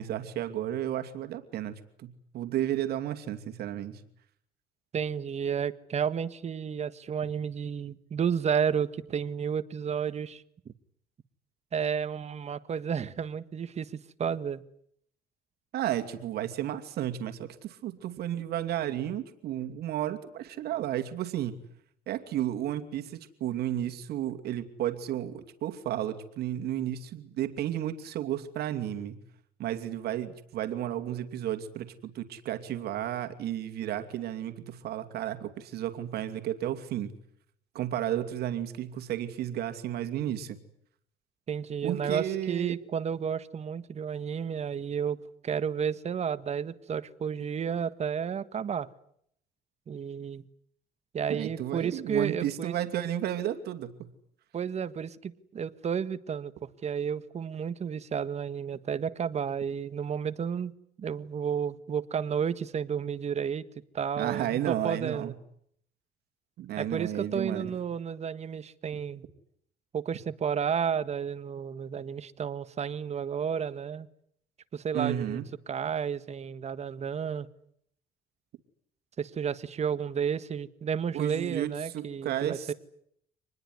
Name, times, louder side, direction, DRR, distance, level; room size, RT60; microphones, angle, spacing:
voice 1, 0.0-4.0 15.7-21.6 22.1-29.2 29.6-37.1 37.7-40.6 41.8-42.8 51.3-53.9 64.2-65.3 66.6-67.7 74.9-75.4 81.1-82.7, right 11 dB, 70° right, 7 dB, 2.7 m, -33 dB
voice 2, 4.9-10.7 11.7-13.9 14.2-14.6 41.5-48.9 49.9-50.4 51.1-52.7 54.5-63.6 63.9-65.3 66.8-69.2 69.9-74.1 74.7-75.4 75.7-77.5 79.2-82.7, right 7 dB, 40° right, 13 dB, 1.6 m, -32 dB
26.5 x 20.5 x 9.6 m, 0.71 s
cardioid pair, 110°, 17 cm